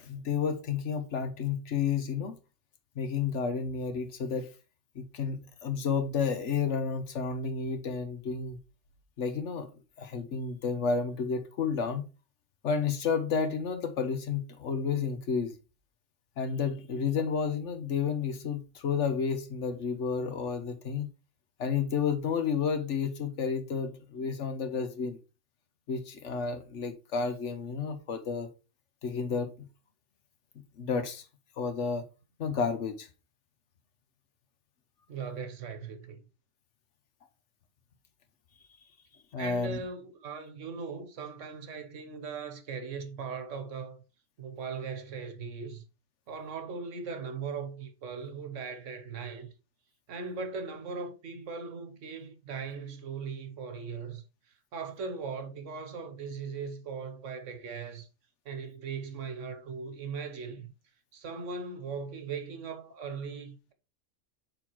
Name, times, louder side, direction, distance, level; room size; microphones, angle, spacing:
voice 1, 0.0-2.4 2.9-4.5 4.9-8.6 9.2-9.7 10.0-12.0 12.6-15.5 16.4-21.1 21.6-25.2 25.9-28.5 29.0-29.5 30.8-31.3 31.6-32.1 32.4-33.1 39.3-39.8, left 6 dB, 70° left, 1.3 m, -31 dB
voice 2, 35.1-36.2 39.4-44.0 44.4-45.8 46.3-49.5 50.1-54.2 54.7-58.1 58.4-60.7 61.1-63.7, right 5 dB, 75° right, 1.3 m, -39 dB
6.5 x 3.9 x 4.5 m
omnidirectional pair, 1.3 m